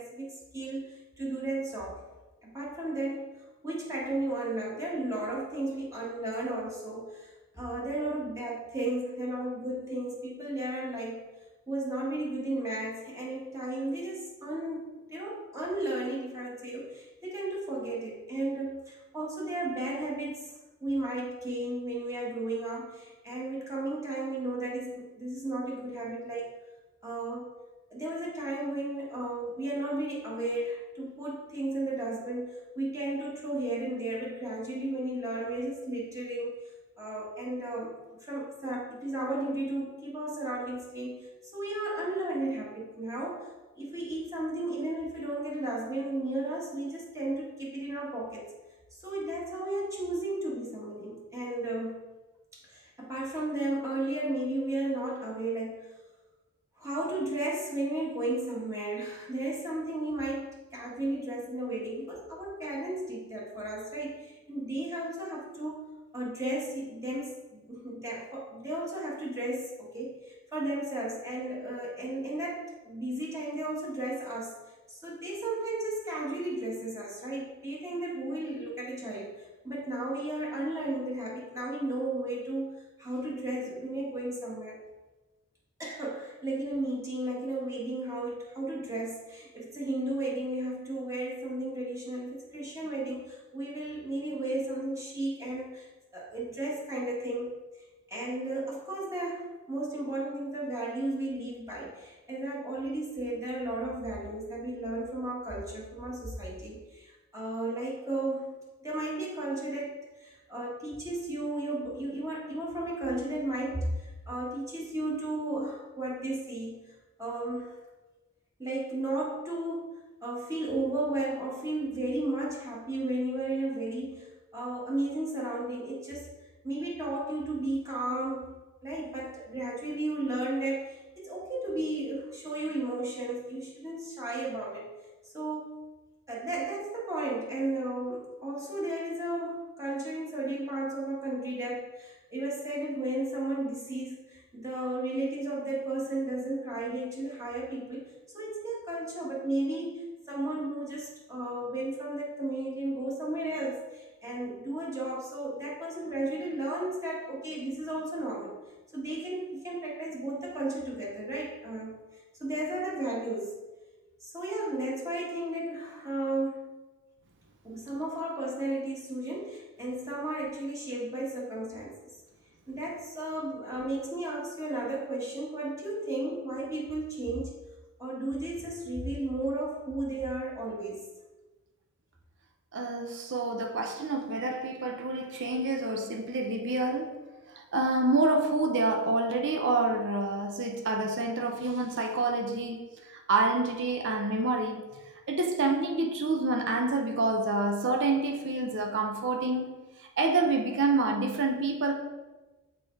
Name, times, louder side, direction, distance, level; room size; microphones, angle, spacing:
voice 1, 0.0-2.0 2.4-3.3 3.6-11.2 11.7-20.5 20.8-26.6 27.0-27.5 27.9-36.6 37.0-43.5 43.7-48.4 48.9-52.0 52.5-55.9 56.8-65.9 66.1-74.6 74.9-84.8 85.8-95.9 96.1-97.5 98.1-116.8 117.2-117.8 118.6-126.3 126.6-128.5 128.8-134.9 135.2-135.8 136.3-149.9 150.3-158.6 158.9-163.5 164.2-166.7 167.6-172.0 172.7-177.6 178.0-181.1, right 1 dB, 15° right, 1.5 m, -34 dB
voice 2, 182.7-187.2 187.5-192.8 193.1-194.9 195.3-201.9, right 3 dB, 55° right, 0.7 m, -28 dB
6.9 x 4.2 x 4.4 m
head